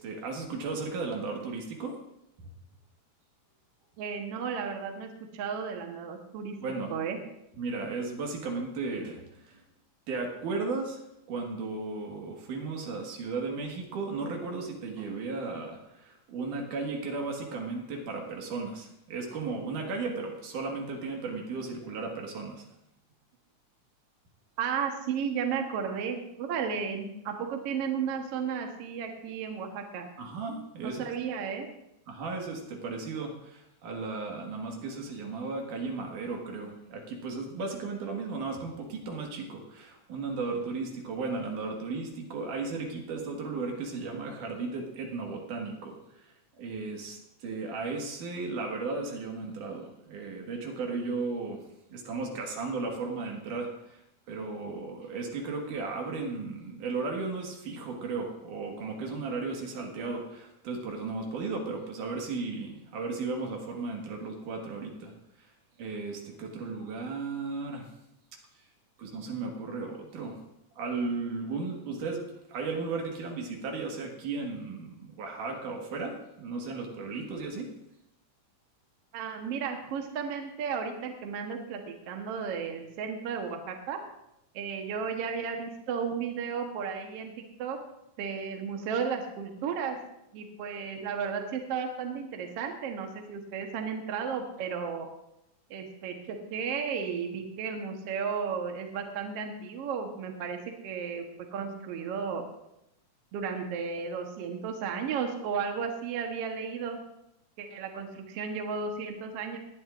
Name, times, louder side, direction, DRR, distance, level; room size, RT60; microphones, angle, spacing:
voice 1, 0.0-2.0 6.6-6.9 7.5-9.6 10.1-11.0 11.3-22.6 30.2-31.1 32.1-51.6 51.9-54.0 54.3-65.1 65.8-67.9 69.0-70.4 70.8-77.7, right 3 dB, 80° right, 1 dB, 3.3 m, -35 dB
voice 2, 4.0-6.6 6.9-7.2 24.6-30.1 30.8-31.7 79.1-84.0 84.5-87.3 87.6-87.8 88.2-90.0 90.3-95.1 95.7-101.2 101.5-102.4 103.3-107.0 107.6-109.6, right 6 dB, 60° right, 3 dB, 1.9 m, -34 dB
18.5 x 11.0 x 2.5 m, 0.85 s
omnidirectional pair, 3.6 m